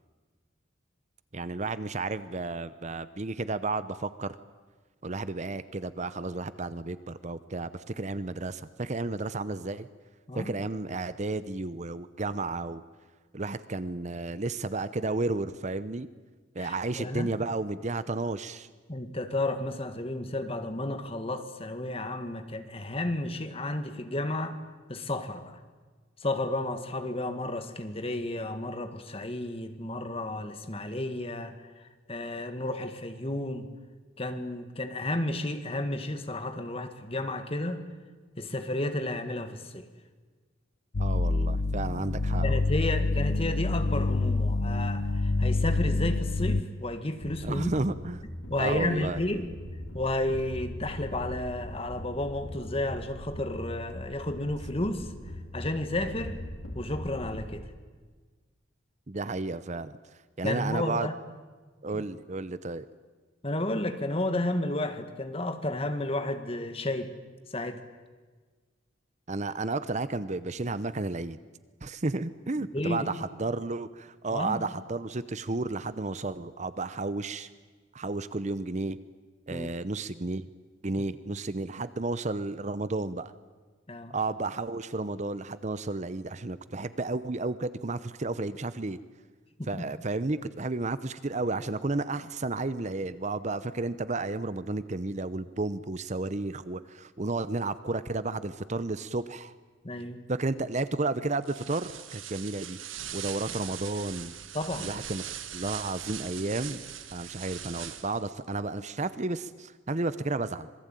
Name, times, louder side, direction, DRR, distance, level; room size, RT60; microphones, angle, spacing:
voice 1, 1.3-4.4 5.0-9.9 10.4-12.8 13.3-16.1 16.5-18.7 41.0-42.7 47.4-48.2 48.6-49.2 59.1-60.0 60.4-61.1 61.8-62.9 69.3-71.4 71.8-77.5 77.9-79.0 79.5-80.5 80.8-83.3 84.1-89.0 89.7-99.5 100.3-102.8 103.1-104.3 104.8-105.2 105.5-106.8 107.1-110.7, right 3 dB, 35° right, 15 dB, 0.8 m, -32 dB
voice 2, 16.6-17.3 18.9-24.6 24.9-25.6 26.2-31.6 32.1-33.6 34.2-37.8 38.4-39.9 42.4-47.7 48.5-49.5 49.9-55.1 55.5-56.4 56.8-57.6 60.4-61.1 61.9-62.0 63.4-67.1 67.5-67.8 72.7-73.1 74.3-74.6 79.5-79.7 83.9-84.2 89.6-89.8 99.8-100.2 104.5-104.9, left 1 dB, 30° left, 8 dB, 1.9 m, -32 dB
sound 1, 40.9-46.6, left 3 dB, 75° left, 0.8 m, -27 dB
sound 2, 47.2-57.5, equal, 90° left, 4.3 m, -40 dB
sound 3, 101.4-108.3, right 10 dB, 85° right, 1.7 m, -41 dB
26.5 x 21.0 x 9.2 m, 1.4 s
head